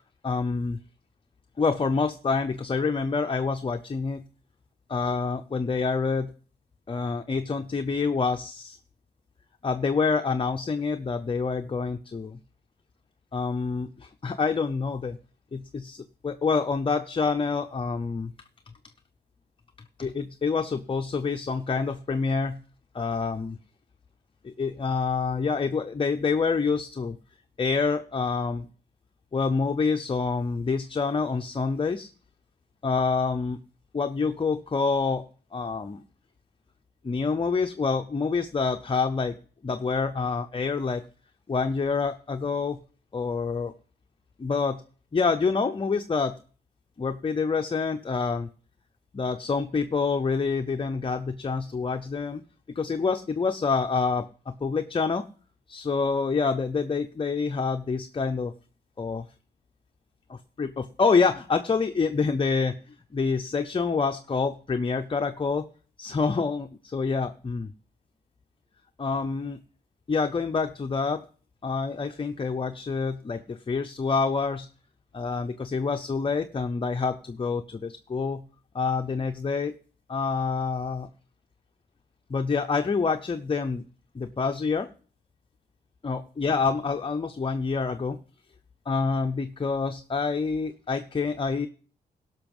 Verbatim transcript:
Um, well, for most time, because I remember I was watching it uh, when they aired uh, it on T V. Was uh, they were announcing it that they were going to um, I don't know the it's it's well on that channel. Um, it, it, it was supposed to be some kind of premiere. Um, it, uh, yeah, it, wa- they, they were used to air um, well movies on this channel on Sundays. Um, what you could call um, new movies, well, movies that had like that were uh, aired like one year ago, or but yeah, you know, movies that were pretty recent. Um, that some people really didn't get the chance to watch them because it was it was a, a, a public channel. So yeah, they, they, they, they had this kind of of of, pre- of oh yeah, actually it, the, the the section was called Premier Caracol. So so yeah, mm. um yeah, going back to that, i i think I watched it like the first two hours, uh, because it was too late and I had to go to the school uh, the next day. uh, but yeah, I rewatched them the past year. Oh yeah, um, al- almost one year ago, um, because i i can i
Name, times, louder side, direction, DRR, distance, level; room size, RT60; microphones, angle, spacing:
voice 1, 0.2-0.8 1.6-4.2 4.9-6.3 6.9-8.8 9.6-12.4 13.3-15.2 15.5-18.3 20.0-22.6 22.9-23.6 24.4-27.2 27.6-28.7 29.3-32.1 32.8-33.6 33.9-35.2 35.5-36.0 37.0-39.4 39.6-41.0 41.5-42.8 43.1-43.7 44.4-44.8 45.1-46.3 47.0-48.5 49.1-52.4 52.7-55.2 55.7-58.5 59.0-59.3 60.3-62.8 63.1-65.7 66.0-67.7 69.0-69.6 70.1-71.2 71.6-74.7 75.1-78.4 78.7-79.8 80.1-81.1 82.3-83.8 84.1-84.9 86.0-88.2 88.9-91.7, left 4 dB, 30° left, 6 dB, 0.6 m, -27 dB
17.0 x 6.1 x 5.4 m, 0.42 s
wide cardioid pair, 105°, 18 cm